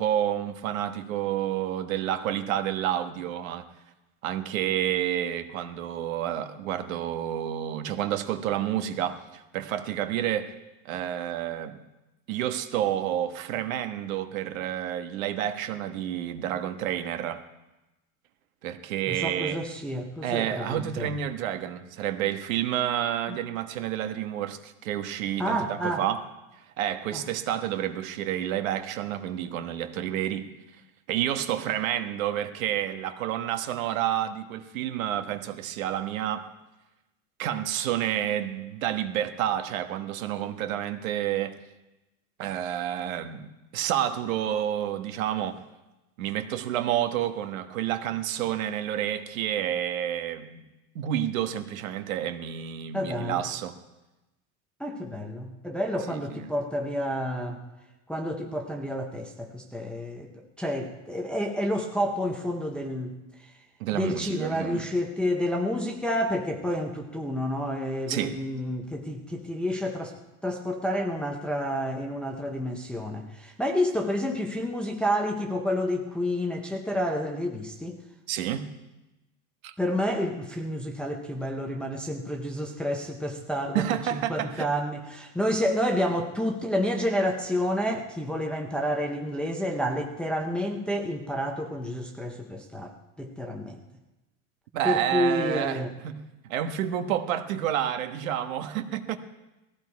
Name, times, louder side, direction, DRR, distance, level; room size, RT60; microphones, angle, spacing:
voice 1, 0.0-3.6 4.2-10.5 10.8-11.8 12.3-17.4 18.6-19.6 20.2-26.2 26.8-30.5 31.1-36.5 37.4-41.6 42.4-45.6 46.2-50.6 50.9-53.7 56.1-56.5 63.8-64.9 68.1-68.3 78.3-78.7 79.6-79.7 83.7-84.7 94.7-96.2 96.5-99.2, right 11 dB, 75° right, 8 dB, 1.4 m, -29 dB
voice 2, 19.1-21.1 23.3-23.4 25.4-26.0 27.1-27.2 52.9-53.4 54.8-57.6 58.1-63.2 63.9-70.1 70.4-78.0 79.8-93.8 94.8-95.9, equal, 5° left, 1 dB, 0.5 m, -29 dB
18.5 x 15.0 x 4.7 m, 1.0 s
supercardioid pair, 170°, 41 cm